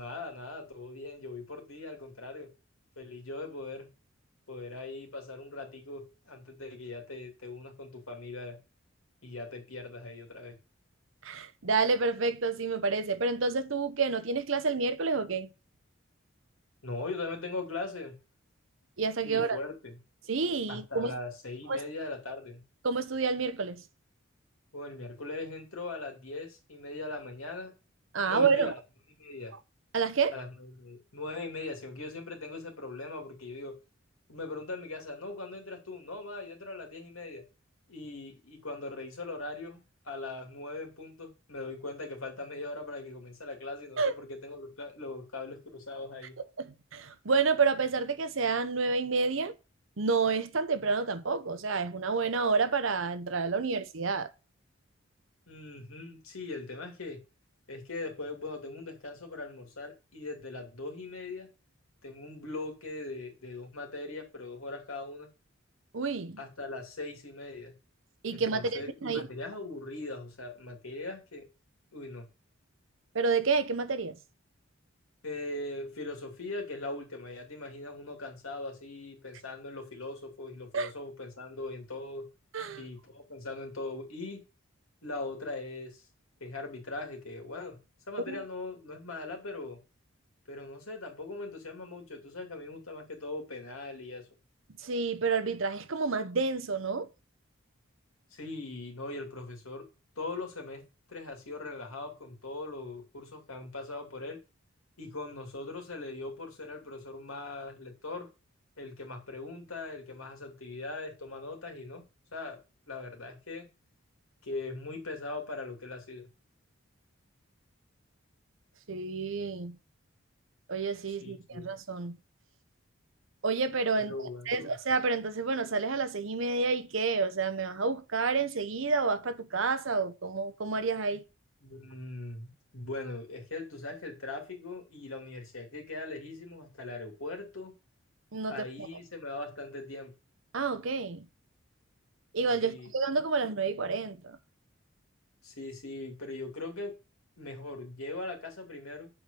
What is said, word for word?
Nada, nada, todo bien. Yo voy por ti, al contrario. Feliz yo de poder, poder ahí pasar un ratico antes de que ya te, te unas con tu familia y ya te pierdas ahí otra vez. Dale, perfecto, sí, me parece. Pero entonces tú, ¿qué? ¿No tienes clase el miércoles o qué? No, yo también tengo clase ¿Y hasta qué y hora? fuerte, Sí, hasta ¿cómo, es- las seis y cómo, es- media de la tarde. cómo estudia el miércoles? O el miércoles entro a las diez y media de la mañana. Ah, No, mentira, a bueno, las nueve y media. ¿a las A qué? las nueve, nueve y media, sino que yo siempre tengo ese problema porque yo digo, me preguntan en mi casa, no, ¿cuándo entras tú? No, ma, yo entro a las diez y media. Y, y cuando reviso el horario a las nueve en punto, me doy cuenta que falta media hora para que comience la clase y no sé por qué tengo los, ca- los cables cruzados ahí. Bueno, pero a pesar de que sean nueve y media, no es tan temprano tampoco. O sea, es una buena hora para entrar a la universidad. Ujú, sí, el tema es que, es que después, bueno, tengo un descanso para almorzar y desde las dos y media tengo un bloque de, de dos materias, pero dos horas cada una Uy, hasta las seis y media. ¿y qué materias Entonces, tienes y ahí? materias aburridas, o sea, materias que, uy, no. ¿Pero de qué? ¿Qué materias? Eh, filosofía, que es la última, ya te imaginas uno cansado así, pensando en los filósofos y los filósofos pensando en todo y todos pensando en todo. Y la otra es, es arbitraje, que bueno, esa materia no, no es mala, pero, pero no sé, tampoco me entusiasma mucho. Tú sabes que a mí me gusta más que todo penal y eso. Sí, pero arbitraje es como más denso, ¿no? Sí, no, y el profesor todos los semestres ha sido relajado con todos los cursos que han pasado por él y con nosotros se le dio por ser el profesor más lector, el que más pregunta, el que más hace actividades, toma notas y no. O sea, la verdad es que, que es muy pesado para lo que él ha sido. Sí. Oye, sí, Sí, sí, tienes sí. razón. Oye, pero Pero entonces, bueno. o sea, pero entonces, bueno, sales a las seis y media y qué, o sea, ¿me vas a buscar enseguida o vas para tu casa o cómo, cómo harías ahí? Mm, bueno, es que tú sabes que el tráfico y la universidad que queda lejísimos hasta el aeropuerto, No te... ahí se me va bastante tiempo. Ah, ok. Igual yo estoy Sí, llegando como a las nueve y cuarenta. sí, sí, pero yo creo que mejor llego a la casa primero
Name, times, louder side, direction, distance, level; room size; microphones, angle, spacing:
voice 1, 0.0-2.5 3.0-3.9 4.5-8.6 9.2-10.6 16.8-18.2 19.2-19.9 20.7-22.6 24.7-27.7 28.3-28.7 29.2-29.5 30.3-33.7 34.3-37.4 37.9-39.8 40.0-46.4 55.5-57.2 57.7-61.5 62.0-65.3 66.4-67.7 68.3-71.4 71.9-72.3 75.2-82.2 82.8-84.4 85.0-86.0 86.4-87.8 88.1-89.8 90.5-94.2 98.3-99.8 100.2-104.4 105.0-108.3 108.8-112.0 112.3-112.6 112.9-113.7 114.4-116.3 121.2-121.7 124.0-124.7 131.6-137.7 138.5-140.1 142.6-142.9 145.4-146.9 147.4-149.1, left 2 dB, 90° left, 2.7 m, -40 dB
voice 2, 11.2-15.5 19.0-19.6 20.3-21.1 21.7-21.8 22.8-23.8 28.1-28.7 29.9-30.3 44.0-44.1 46.6-49.5 50.0-54.3 65.9-66.4 68.2-69.3 73.1-74.2 80.7-80.9 82.5-82.9 88.3-88.4 94.8-97.1 118.9-119.8 120.7-122.2 123.4-124.1 124.5-131.2 138.3-138.9 140.5-141.3 142.3-144.4, right 4 dB, 70° right, 0.8 m, -29 dB
7.3 x 4.9 x 6.8 m
head